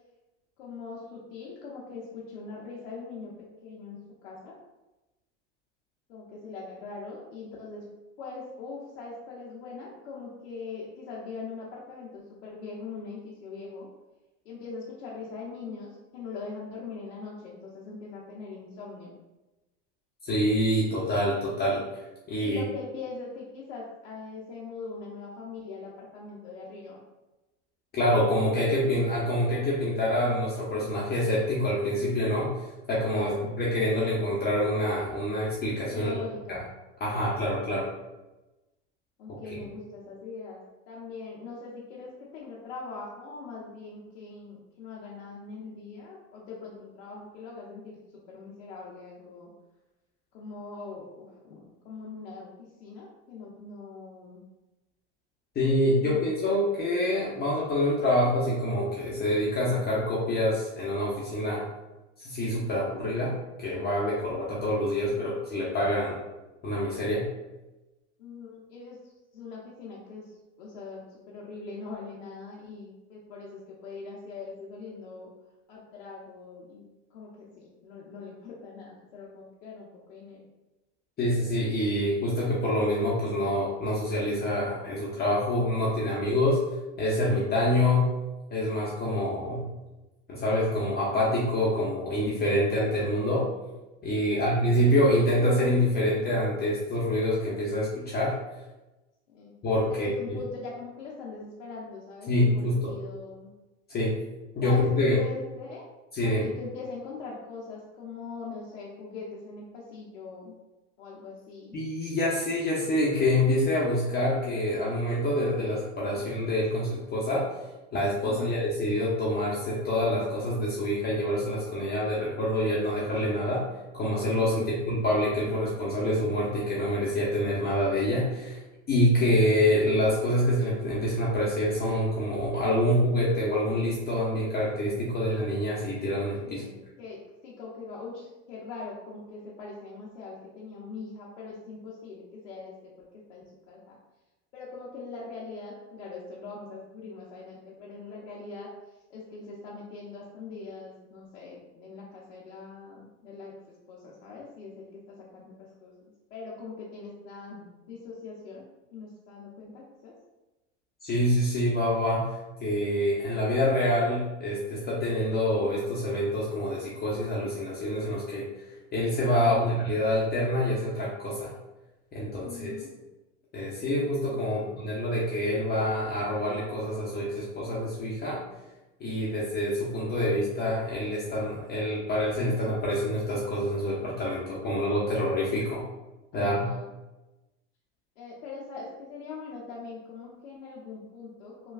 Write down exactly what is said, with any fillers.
como sutil, como que escuche una risa de un niño pequeño en su casa, como que se le haga raro y entonces, pues, uff, ¿sabes cuál es buena? Como que quizás viva en un apartamento súper viejo, en un edificio viejo y empieza a escuchar risa de niños que no lo dejan dormir en la noche, entonces empieza a tener insomnio. Sí, total, total. Y lo Y que piensa es que quizás eh, se mudó una nueva familia al apartamento de arriba. claro, como que hay que pin- ah, como que hay que pintar a nuestro personaje escéptico al principio, ¿no? O sea, como Ajá, siempre queriéndole encontrar una, una explicación una lógica. lógica. Ajá, claro, claro. Ok, Ok. me gustan esas ideas. También, no sé si quieres que tenga trabajo o más bien que, que no haga nada en el día o de pronto un trabajo que lo haga sentir súper miserable, algo como, uf, como en una oficina, que no, no, Sí, yo no, pienso que vamos a poner un trabajo así como que se dedica a sacar copias en una oficina, sí, súper aburrida, que va de corbata todos los días, pero pues le pagan una miseria. mm, es una oficina que es, o sea, súper horrible y no vale nada y pues por eso es que puede ir así a veces oliendo a trago y como que sí, no, no le importa nada, solo como que gana un poco de dinero. Sí, sí, sí, y justo que por lo mismo pues no, no socializa en su trabajo, no tiene amigos, es ermitaño, es más como, ¿sabes? Como apático, como indiferente ante el mundo. Y al Sí, principio intenta ser indiferente ante estos ruidos que empieza a escuchar, sí. Pero porque en un punto ya como que lo están desesperando, ¿sabes? sí, Como el justo, ruido. sí, yo ¿Sabes creo qué que puede ser? sí, Como que dime. empiece a encontrar cosas como, no sé, juguetes en el pasillo o algo así. Y ya sé, ya sé, que empiece a buscar que al momento de, de la separación de él con su esposa, la esposa haya Ujú. decidido tomarse todas las cosas de su hija y llevárselas con ella de recuerdo y él no dejarle nada, como hacerlo sentir Sí. culpable que él fue responsable de su muerte y que no merecía tener nada de ella. Y que las cosas que se le empiezan a aparecer son como algún juguete o algún listón bien característico de la niña así tirado en el piso. Sí, que sí, como que diga, uy, qué raro, como que se parece demasiado al que tenía mi hija, pero es imposible que sea este porque está en su casa. Pero como que en la realidad, claro, esto lo vamos a descubrir más adelante, pero en la realidad es que él se está metiendo a escondidas, no sé, en la casa de la, de la ex esposa, ¿sabes? Y es el que está sacando las cosas. Pero como que tiene esta disociación y no se está dando cuenta, quizás. Sí, sí, sí, va, va, que en la vida real este, está teniendo estos eventos como de psicosis, alucinaciones en los que él se va a una realidad alterna y hace otra cosa. Ujú. Entonces, eh, sí, justo como Ok. ponerlo de que él va a robarle cosas a su ex esposa de su hija y desde su punto de vista, él están, él, para él se le están apareciendo estas cosas en su departamento como algo terrorífico, ¿verdad? Ajá. Eh, pero sabes que sería bueno también como que en algún punto, como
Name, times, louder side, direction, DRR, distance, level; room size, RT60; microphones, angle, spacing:
voice 1, 0.6-4.6 6.1-7.8 8.2-13.9 14.4-19.1 22.4-27.0 33.1-33.5 35.9-36.6 37.3-37.8 39.2-49.5 50.3-54.4 55.9-56.5 62.7-63.0 68.2-75.3 75.7-80.4 87.3-87.6 94.3-94.5 99.3-99.5 99.9-103.5 104.6-104.9 105.2-105.9 106.2-110.5 111.0-111.8 118.2-118.5 124.4-124.7 136.4-144.0 144.5-148.7 149.1-160.1 169.3-169.8 172.4-172.9 174.3-174.9 186.3-186.9 188.2-191.7, left 4 dB, 85° left, -5 dB, 0.6 m, -42 dB
voice 2, 20.2-21.8 22.3-22.6 27.9-36.2 36.5-36.6 37.0-37.9 55.6-61.6 62.2-66.2 66.6-67.2 81.2-86.6 87.0-88.0 88.5-89.7 90.3-93.5 94.0-98.3 99.6-100.4 102.3-102.9 103.9-104.2 104.6-105.2 106.1-106.5 111.7-117.5 117.9-123.6 123.9-128.6 128.9-136.6 161.0-162.3 162.6-168.5 168.9-171.5 172.1-172.8 173.5-178.4 179.0-185.8 186.3-186.7, left 1 dB, 25° left, -6 dB, 0.6 m, -26 dB
3.1 x 2.2 x 2.3 m, 1.0 s
hypercardioid pair, 95°, 36 cm